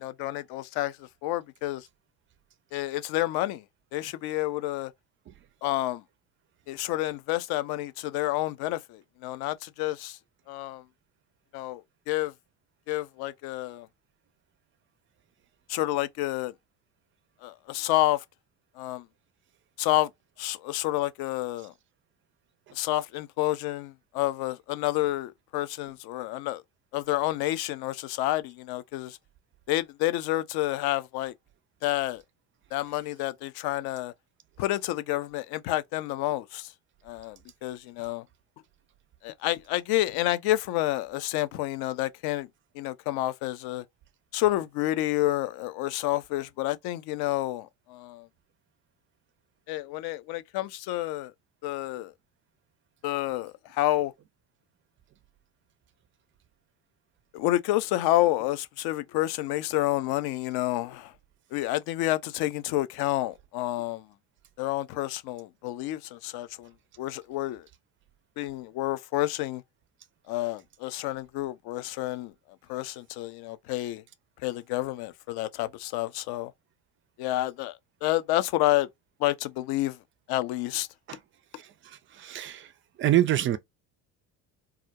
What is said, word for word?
you know donate those taxes for because i- it's their money. They should be able to um it sort of invest that money to their own benefit. You know, not to just um you know give give like a sort of like a a, a soft um soft s- sort of like a, a soft implosion of a, another person's or another of their own nation or society. You know, because they they deserve to have like that that money that they're trying to put into the government impact them the most. Uh, because you know I I get and I get from a, a standpoint, you know, that can you know come off as a sort of greedy or or, or selfish, but I think you know um, it, when it when it comes to the the how when it comes to how a specific person makes their own money, you know, we, I think we have to take into account um their own personal beliefs and such when we're s- we're being we're forcing uh, a certain group or a certain uh, person to you know pay pay the government for that type of stuff. So yeah, that, that that's what I like to believe at least. An interesting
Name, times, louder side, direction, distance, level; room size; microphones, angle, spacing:
voice 1, 0.0-0.9 1.2-1.9 2.7-3.6 3.9-4.9 5.6-6.0 6.7-10.2 10.5-10.8 11.5-11.8 12.1-12.3 12.9-13.9 15.7-16.5 17.4-18.2 18.8-19.0 19.8-20.1 20.4-21.7 22.7-26.6 26.9-29.2 29.7-31.3 31.8-32.2 32.7-34.1 34.6-36.7 37.1-37.4 37.6-38.2 39.2-42.5 42.8-43.8 44.3-48.3 49.7-51.3 51.6-52.1 53.0-54.1 57.3-61.1 61.5-64.0 64.6-66.7 67.0-67.6 68.4-69.6 70.3-72.3 72.7-74.0 74.4-76.5 77.2-78.9 79.2-80.0 80.3-80.9, left 16 dB, 55° left, 0.5 m, -29 dB
voice 2, 82.2-82.7 83.0-83.6, right 13 dB, 30° right, 0.3 m, -24 dB
2.3 x 2.0 x 2.7 m
hypercardioid pair, 65°, 48 cm